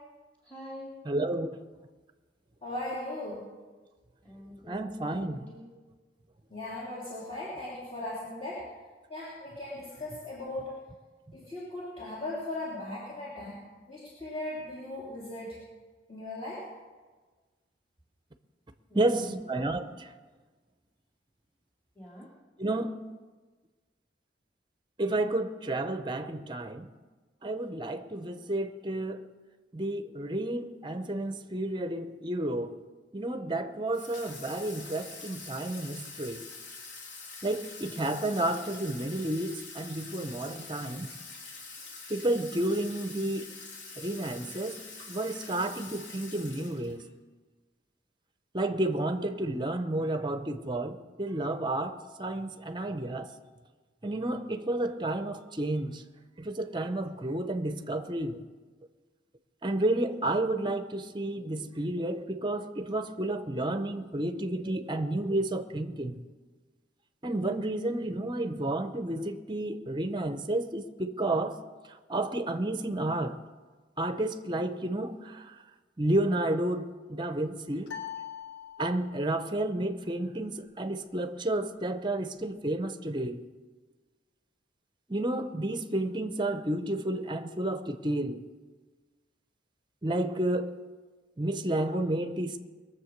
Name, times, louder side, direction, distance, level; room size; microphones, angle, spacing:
voice 1, 0.4-0.9 4.2-5.7 18.9-19.4 22.0-22.3, equal, 10° left, 2.3 m, -46 dB
voice 2, 1.0-1.6 4.7-5.5 11.3-11.4 18.9-20.1 22.6-23.0 25.0-26.9 27.4-29.3 29.7-32.8 33.1-36.5 37.4-41.1 42.1-43.5 44.0-47.1 48.5-53.3 54.0-56.0 56.4-58.4 59.6-66.2 67.2-71.6 71.9-73.4 74.0-75.6 76.0-77.9 78.8-83.4 85.1-88.4 90.0-90.8 91.4-92.6, right 1 dB, 25° right, 0.8 m, -31 dB
voice 3, 2.6-3.5 6.5-8.7 9.1-10.7 11.3-13.6 13.9-15.6 16.1-16.7, left 1 dB, 30° left, 3.1 m, -38 dB
Water tap faucet / Sink (filling or washing), 33.9-47.1, left 4 dB, 80° left, 3.1 m, -45 dB
sound 1, 77.9-79.3, left 8 dB, 65° left, 1.4 m, -42 dB
21.5 x 7.4 x 6.6 m
head